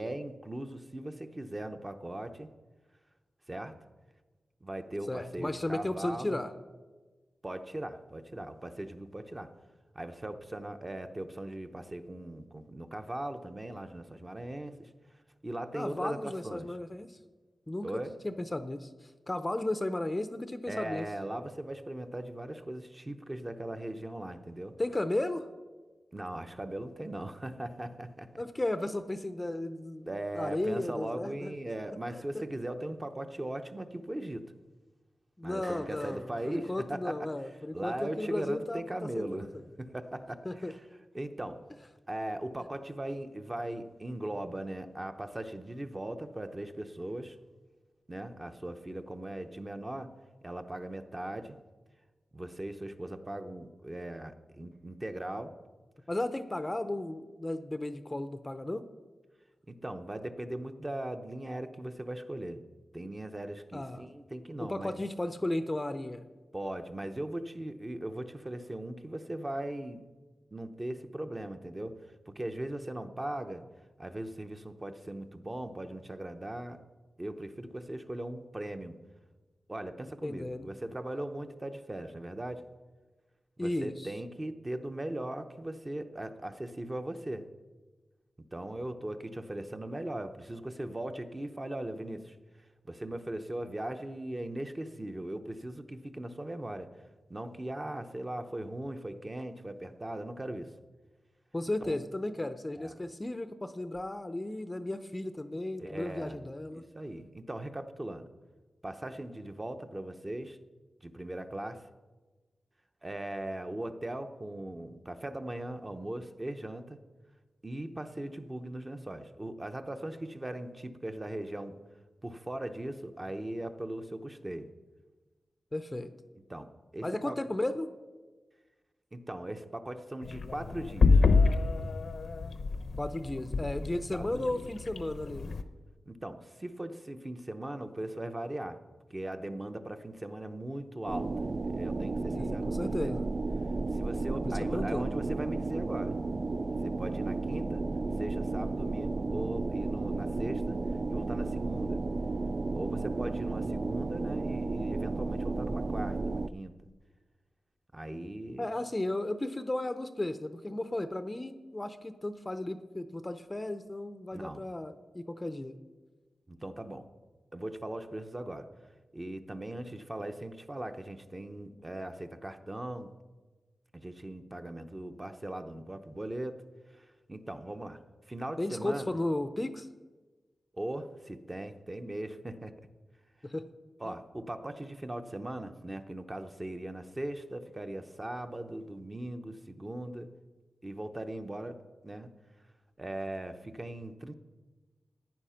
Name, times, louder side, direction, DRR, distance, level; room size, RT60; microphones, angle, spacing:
voice 1, 0.0-2.5 3.5-3.8 4.6-6.4 7.4-9.5 9.9-14.9 15.4-16.8 17.8-18.1 20.7-24.7 26.1-28.4 30.0-34.5 35.4-37.1 37.7-39.5 39.8-40.8 41.1-41.6 42.1-47.4 48.1-50.1 50.4-51.6 52.3-55.5 59.7-62.6 62.9-65.0 66.5-70.0 70.5-71.9 72.3-73.6 74.0-76.8 77.2-79.0 79.7-82.6 83.6-87.4 88.5-92.4 92.8-96.9 97.3-100.7 101.8-102.0 102.8-102.9 105.8-106.4 106.7-108.3 108.8-110.6 111.0-111.8 113.0-117.0 117.6-121.8 122.2-124.7 126.5-126.7 126.9-127.4 129.1-131.2 133.6-134.6 136.1-138.8 139.1-141.3 141.7-143.1 143.9-146.2 146.8-147.9 148.2-150.8 151.1-152.0 152.7-156.8 157.9-158.7 164.3-164.6 166.5-167.1 167.5-168.7 169.1-173.1 173.9-176.6 176.9-178.0 178.3-179.1 180.7-182.7 184.0-190.3 190.8-191.8 192.0-192.3 193.0-194.3, right 1 dB, 20° right, 7 dB, 0.8 m, -39 dB
voice 2, 5.1-6.5 15.7-17.2 17.7-18.9 19.3-21.1 24.8-25.5 28.4-30.1 30.3-31.5 32.1-32.4 35.4-38.8 39.1-39.5 40.4-40.7 56.1-58.8 63.7-64.1 64.6-66.3 80.2-80.7 83.6-84.1 101.5-106.8 125.7-126.1 127.0-127.9 133.0-135.5 142.3-143.2 144.5-145.0 158.6-165.8 178.6-179.9 183.4-183.6, left 1 dB, 20° left, 10 dB, 0.6 m, -34 dB
Clapping, 35.6-37.9, right 2 dB, 85° right, 3.5 m, -54 dB
sound 1, 130.2-135.6, left 4 dB, 65° left, 0.8 m, -27 dB
sound 2, 141.1-156.5, right 3 dB, 35° right, 0.3 m, -33 dB
15.0 x 10.0 x 5.7 m, 1.3 s
wide cardioid pair, 140°, 0 cm